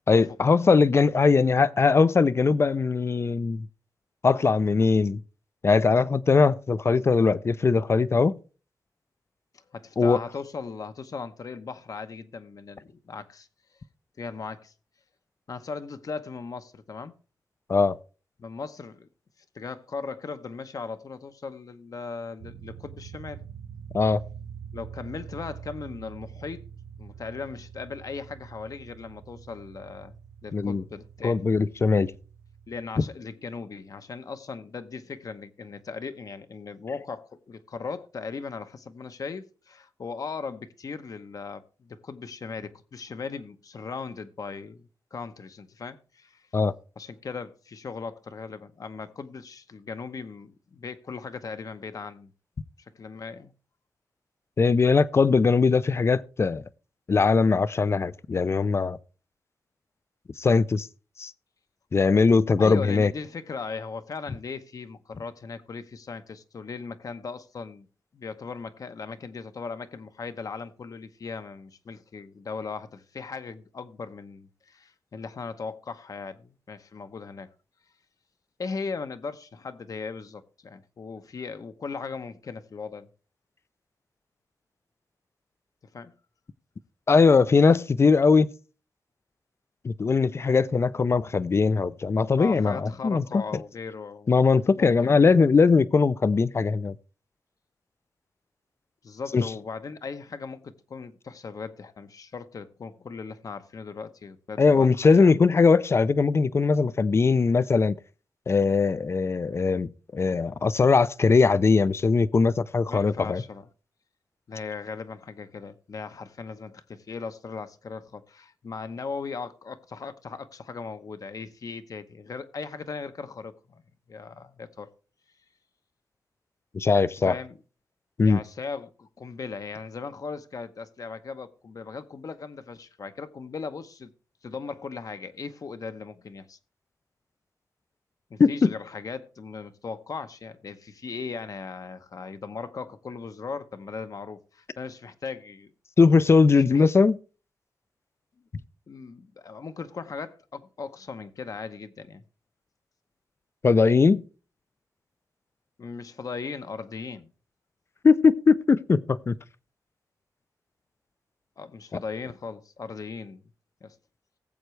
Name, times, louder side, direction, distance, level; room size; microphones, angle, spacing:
voice 1, 0.1-3.7 4.2-5.2 5.6-8.4 10.0-10.2 17.7-18.0 23.9-24.2 30.5-30.8 31.2-32.1 46.5-46.7 54.6-56.6 57.1-59.0 60.4-60.9 61.2-61.3 61.9-63.1 87.1-88.5 89.8-93.4 94.3-96.9 99.3-99.5 104.6-107.9 108.5-113.4 126.7-127.4 128.2-128.4 138.4-138.7 146.0-147.2 153.6-154.2 158.0-159.4, left 4 dB, 35° left, 0.5 m, -20 dB
voice 2, 9.5-13.5 14.2-14.7 15.5-17.1 18.4-19.1 19.5-23.4 24.7-26.6 27.0-30.1 30.4-31.4 32.7-46.5 47.0-52.3 52.9-53.5 62.6-67.9 68.1-77.5 78.6-83.1 85.9-86.1 92.4-94.3 94.8-95.3 99.0-105.3 112.9-113.7 114.5-123.8 124.1-124.9 127.2-127.6 128.2-134.1 134.4-136.6 138.3-145.7 146.5-146.8 148.9-152.2 155.8-157.3 161.6-163.4 163.8-163.9, left 5 dB, 50° left, 0.9 m, -38 dB
sound 1, 22.4-32.8, right 7 dB, 75° right, 0.7 m, -44 dB
19.0 x 8.0 x 3.2 m
wide cardioid pair, 165°, 8 cm